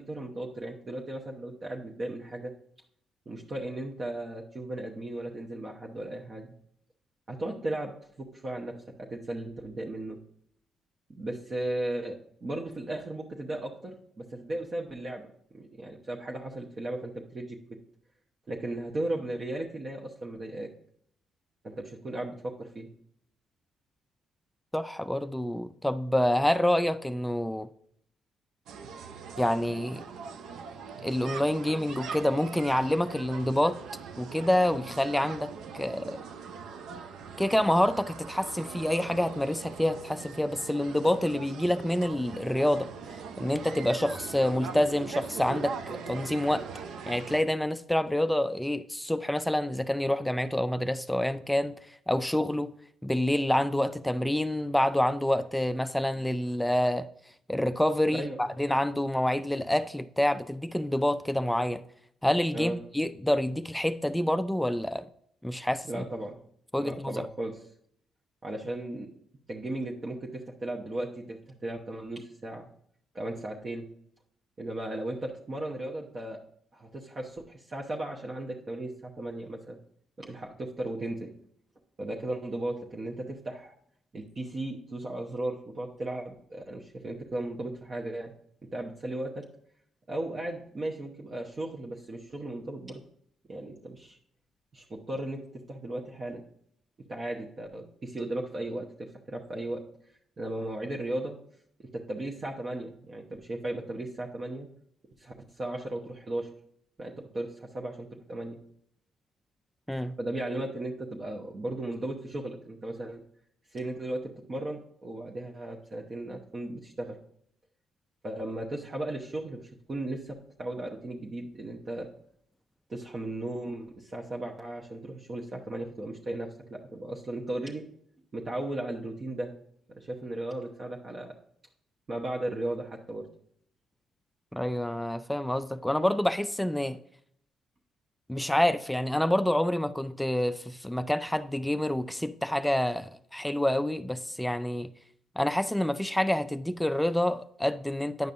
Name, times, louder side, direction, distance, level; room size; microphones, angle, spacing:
voice 1, 0.0-2.5 3.3-6.5 7.3-7.9 8.2-10.2 11.1-15.2 15.5-17.6 18.5-20.7 21.6-22.9 58.0-58.5 62.5-62.8 65.9-66.4 66.8-67.5 68.4-69.1 69.5-72.7 73.1-73.8 74.6-76.4 76.7-79.8 80.2-81.3 82.0-83.7 84.1-88.3 88.7-89.5 90.1-93.0 93.5-94.2 94.7-95.4 95.7-96.4 97.1-99.8 100.4-101.4 101.8-104.7 105.2-106.5 107.0-108.6 110.2-113.2 113.7-117.2 118.2-122.1 122.9-127.8 128.3-129.5 129.9-131.3 132.1-133.3, right 1 dB, 40° right, 0.8 m, -36 dB
voice 2, 24.7-27.7 29.4-30.0 31.0-33.8 34.2-36.2 37.4-42.9 43.4-46.7 47.1-51.7 52.1-52.7 53.0-57.1 57.5-61.8 62.2-65.1 65.4-66.0 66.7-67.3 109.9-110.1 134.5-137.0 138.3-144.9 145.4-148.3, left 1 dB, 5° left, 0.3 m, -27 dB
sound 1, 28.7-47.4, right 6 dB, 75° right, 0.5 m, -41 dB
9.2 x 5.2 x 2.5 m
cardioid pair, 90°, 0 cm